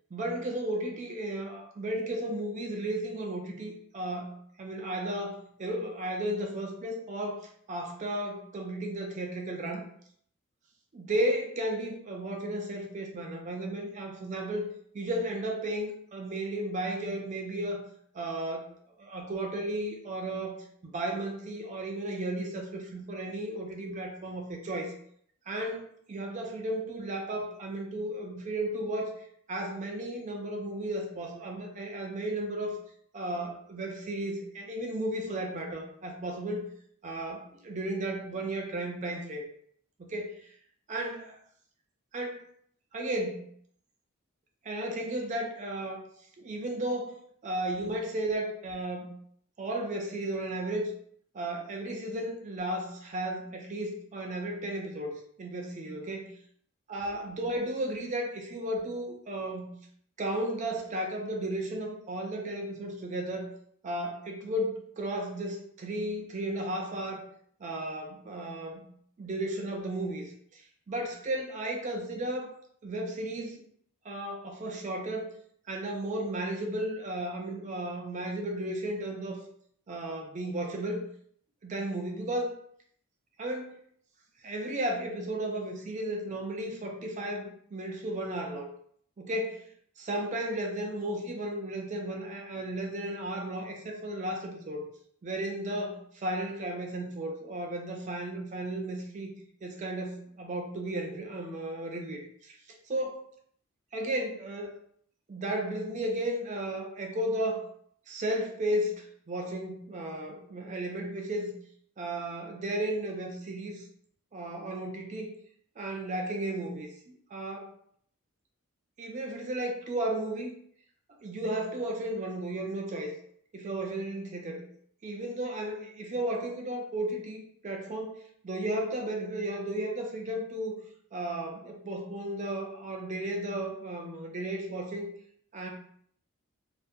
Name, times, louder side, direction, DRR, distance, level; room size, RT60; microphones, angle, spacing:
voice 1, 0.1-4.3 4.6-9.8 10.9-14.7 14.9-17.8 18.1-24.9 25.5-32.8 33.1-36.6 37.0-39.4 40.0-40.5 40.9-41.4 42.1-42.5 42.9-43.5 44.6-46.1 46.4-49.1 49.6-50.9 51.3-56.3 56.9-59.8 60.2-63.5 63.8-67.2 67.6-68.9 69.2-72.5 72.8-73.6 74.0-75.3 75.7-79.4 79.9-81.1 81.6-82.5 83.4-83.8 84.4-88.7 89.2-89.7 90.0-94.8 95.2-99.3 99.6-103.3 103.9-104.7 105.3-107.7 108.1-111.5 112.0-113.9 114.3-115.3 115.8-117.7 119.0-120.5 121.2-123.1 123.5-124.6 125.0-130.8 131.1-135.1 135.5-135.7, right 1 dB, 35° right, 2 dB, 0.3 m, -34 dB
2.3 x 2.2 x 2.5 m, 0.64 s
head